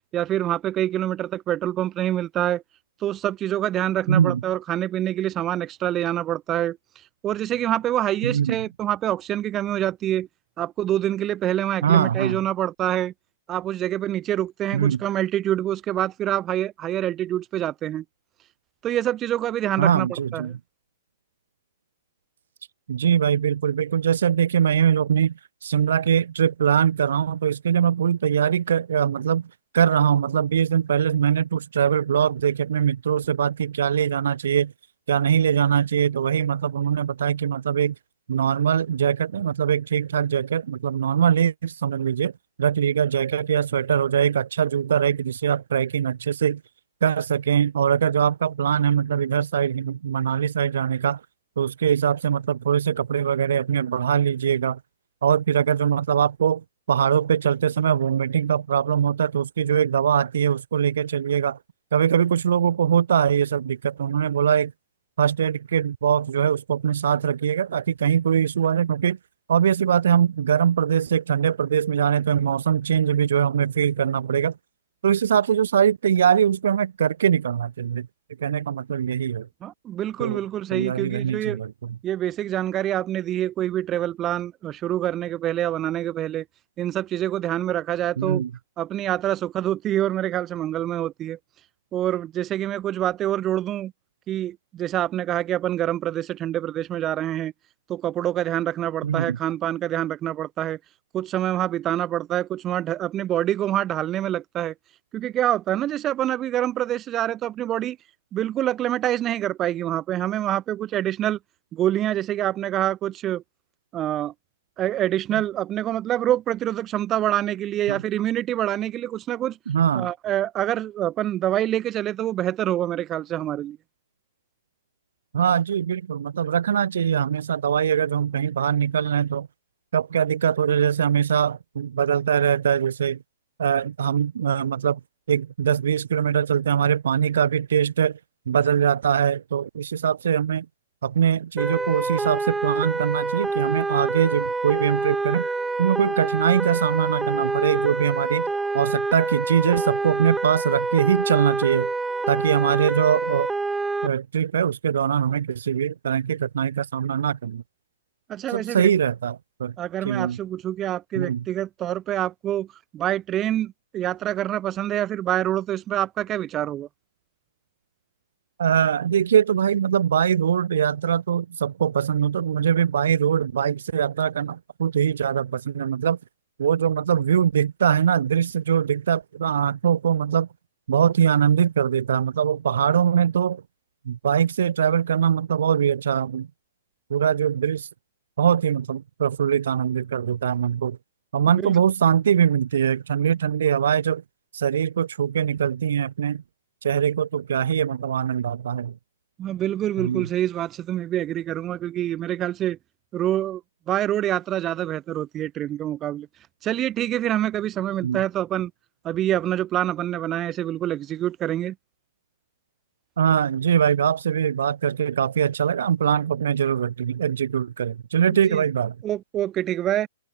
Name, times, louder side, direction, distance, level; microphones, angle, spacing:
voice 1, 0.1-2.6 3.0-6.8 7.2-10.3 10.6-13.1 13.5-18.0 18.8-20.1 20.3-20.5 79.6-81.6 82.0-86.4 86.8-88.4 88.8-91.4 91.9-93.9 94.3-97.5 97.9-100.8 101.1-104.7 105.1-108.0 108.3-111.4 111.7-113.4 113.9-114.3 114.8-119.6 119.9-123.8 158.3-158.8 159.8-162.7 162.9-166.9 191.6-191.7 199.4-202.8 203.1-203.6 203.9-206.3 206.6-208.7 209.0-211.7 218.3-218.6 219.0-220.1, right 12 dB, 25° right, 2.9 m, -26 dB
voice 2, 4.1-4.4 8.2-8.6 11.8-12.4 14.7-15.0 19.8-20.6 22.9-25.3 25.6-29.5 29.7-34.7 35.1-37.9 38.3-42.3 42.6-46.6 47.0-51.2 51.6-54.8 55.2-61.6 61.9-64.7 65.2-69.2 69.5-74.5 75.0-78.1 78.4-79.5 80.2-80.4 80.7-82.0 88.2-88.5 99.0-99.4 117.9-118.0 119.7-120.1 125.3-129.5 129.9-133.2 133.6-135.0 135.3-138.2 138.5-140.7 141.0-145.5 145.8-148.5 148.7-151.9 152.3-153.5 154.0-157.6 158.5-159.7 160.0-160.4 161.1-161.4 168.6-176.2 176.6-180.5 180.9-183.6 184.1-186.5 187.1-187.9 188.4-191.0 191.3-194.2 194.5-196.4 196.8-198.9 200.0-200.3 208.0-208.2 213.2-218.9, right 8 dB, 65° right, 1.2 m, -22 dB
sound 1, 141.6-154.1, right 3 dB, 5° right, 6.0 m, -26 dB
hypercardioid pair, 135°, 0 cm